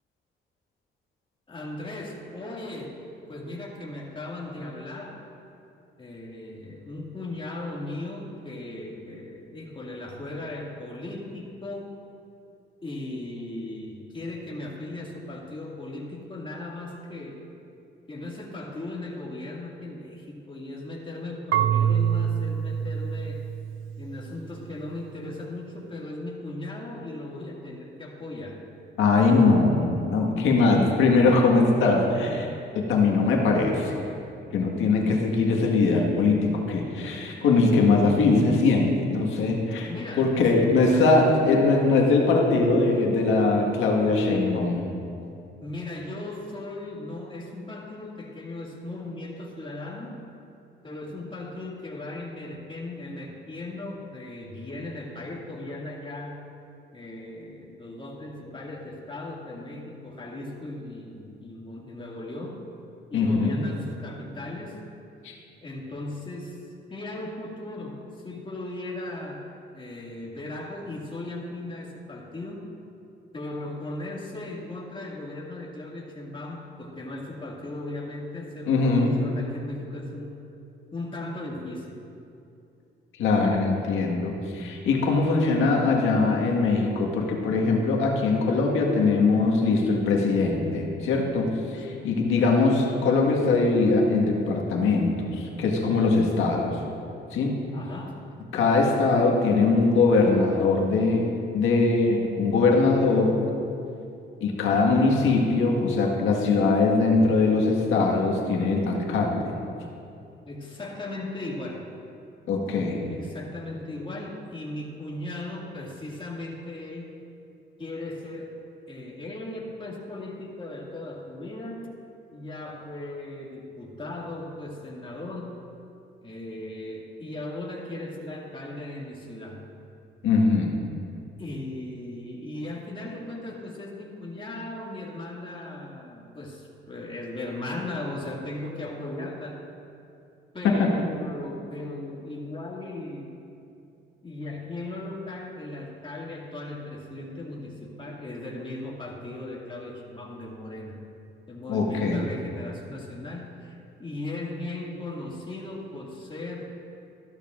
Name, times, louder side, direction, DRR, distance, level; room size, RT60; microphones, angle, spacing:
voice 1, 1.5-3.0 3.3-5.2 6.0-11.9 12.8-17.4 18.1-23.4 24.0-28.6 39.8-41.2 45.6-50.2 50.8-56.4 56.9-62.6 63.1-64.8 65.6-66.6 66.9-68.0 68.2-72.7 73.3-80.4 80.9-82.0 91.9-92.2 97.7-98.2 110.5-111.9 113.1-117.2 117.8-118.5 118.9-121.9 122.3-125.7 126.2-129.6 131.4-139.6 140.5-143.3 144.2-151.0 151.5-156.7, left 2 dB, 25° left, -3 dB, 2.3 m, -37 dB
Marimba xylophone / Wood, 21.5-24.4, right 9 dB, 75° right, 0.5 m, -26 dB
voice 2, 29.0-32.5 32.7-33.9 34.5-39.9 40.2-44.9 63.1-63.6 65.2-65.4 78.7-79.2 83.2-96.8 97.3-97.6 98.5-103.4 104.4-109.6 112.5-113.0 130.2-130.8 140.6-140.9 151.7-152.2, left 3 dB, 90° left, -1 dB, 1.7 m, -21 dB
14.5 x 12.0 x 2.6 m, 2.6 s
cardioid pair, 90°, 20 cm